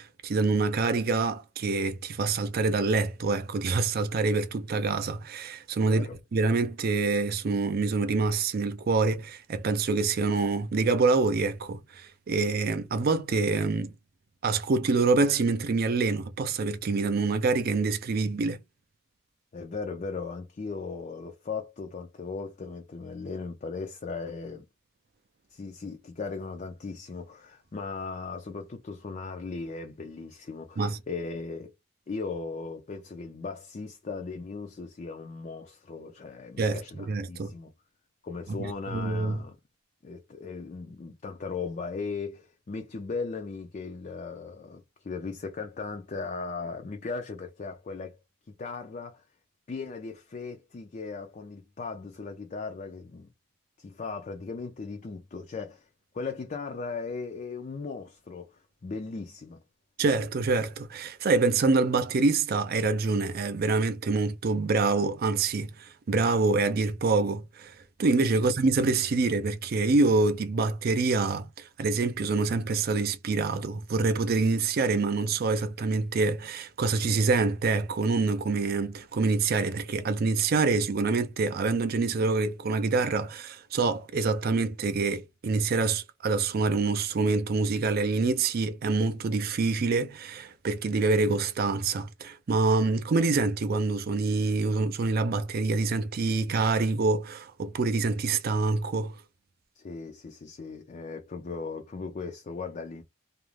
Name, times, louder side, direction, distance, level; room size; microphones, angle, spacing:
voice 1, 0.0-13.9 14.4-18.6 30.8-31.0 36.6-37.5 38.6-39.4 60.0-99.2, right 3 dB, 45° right, 0.4 m, -26 dB
voice 2, 5.8-6.1 19.5-24.7 25.5-31.7 32.1-37.7 38.2-39.6 40.0-48.2 48.6-49.2 49.7-53.3 53.8-55.9 56.1-59.6 68.3-68.5 99.8-103.0, left 4 dB, 35° left, 0.3 m, -37 dB
2.4 x 2.0 x 3.0 m
head